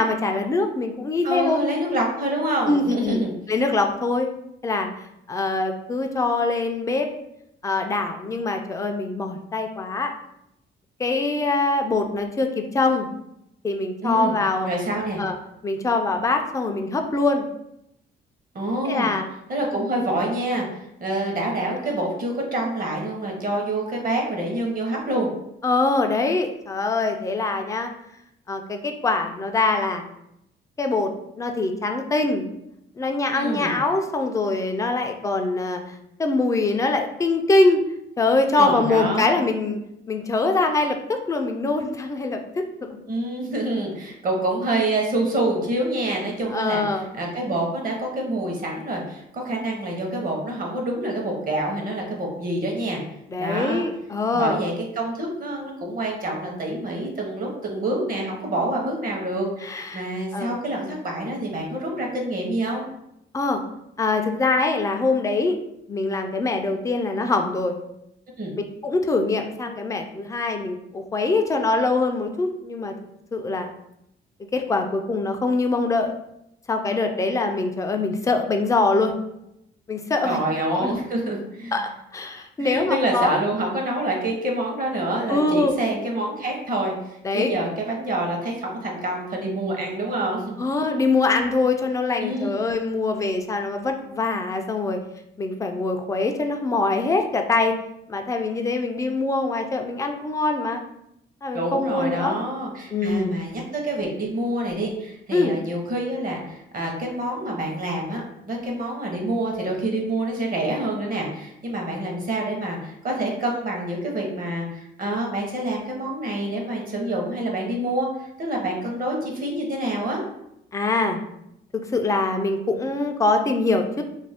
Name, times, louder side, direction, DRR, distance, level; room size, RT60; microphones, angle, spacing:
voice 1, 0.0-1.6 2.7-3.2 3.5-4.3 4.6-4.9 5.3-7.1 7.6-10.1 11.0-13.1 13.6-14.7 15.2-15.4 15.6-17.5 18.8-19.3 25.6-27.9 28.5-30.0 30.8-32.5 33.0-35.8 36.2-37.8 38.2-39.8 40.1-43.0 46.5-47.1 53.3-54.6 59.6-60.0 60.3-60.5 63.3-63.6 64.0-65.6 65.9-67.8 68.8-72.9 73.3-73.7 74.4-76.1 76.7-79.1 79.9-80.4 80.7-81.0 81.7-83.4 85.3-85.7 87.2-87.5 90.6-95.0 95.4-97.8 98.1-100.8 101.4-102.4 102.9-103.3 105.3-105.6 120.7-121.2 121.9-124.0, left 3 dB, 15° left, 4 dB, 0.3 m, -23 dB
voice 2, 1.2-3.3 14.0-14.4 14.7-15.2 18.5-19.1 19.5-20.6 21.0-25.3 33.3-33.8 38.5-39.4 43.1-53.0 53.4-53.8 54.3-62.9 68.4-68.5 80.2-81.9 82.6-86.9 87.3-90.8 92.2-92.6 101.5-120.2, right 1 dB, 45° right, 0 dB, 0.8 m, -27 dB
2.5 x 2.1 x 3.4 m, 0.81 s
cardioid pair, 90°, 20 cm